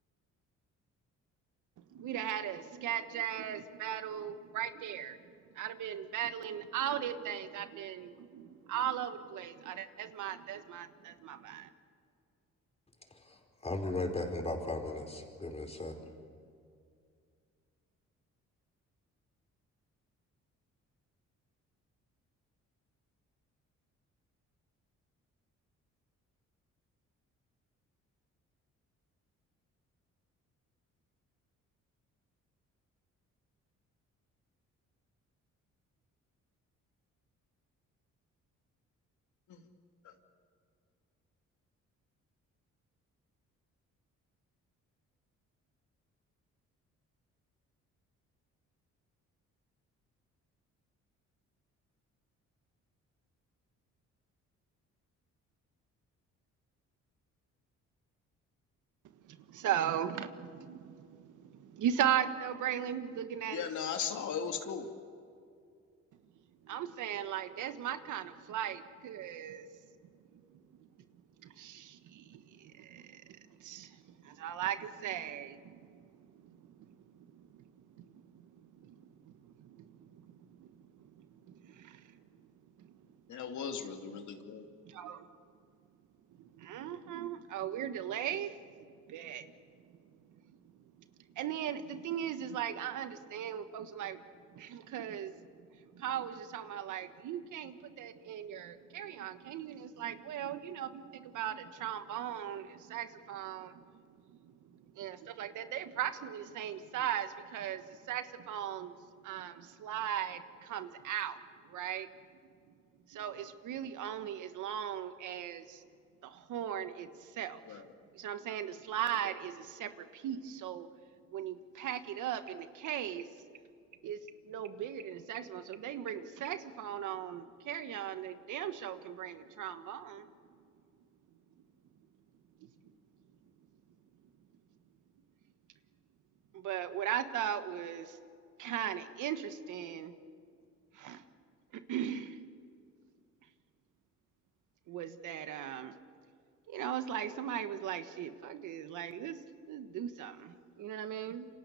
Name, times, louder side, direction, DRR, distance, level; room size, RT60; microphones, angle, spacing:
voice 1, 1.9-5.2 5.6-11.7 59.5-61.1 61.7-63.7 66.7-69.7 71.6-72.4 72.8-73.2 73.6-73.9 74.2-75.6 81.8-81.9 84.9-85.2 86.6-88.5 89.1-89.4 91.4-94.2 94.6-95.3 96.0-103.7 105.0-108.9 109.2-111.3 111.7-112.1 113.1-115.8 116.2-117.1 117.4-117.6 118.2-120.9 121.3-123.2 124.0-124.2 124.5-130.3 136.5-138.1 138.6-140.1 141.0-141.2 141.9-142.3 144.9-145.9 146.7-149.4 149.7-151.5, right 10 dB, 85° right, 10 dB, 1.5 m, -37 dB
voice 2, 13.1-16.0, left 2 dB, 20° left, 3 dB, 4.7 m, -37 dB
voice 3, 63.5-64.9 83.3-84.7 117.6-117.9, left 7 dB, 75° left, 4 dB, 2.7 m, -37 dB
28.0 x 25.5 x 7.0 m, 2.3 s
cardioid pair, 90°, 30 cm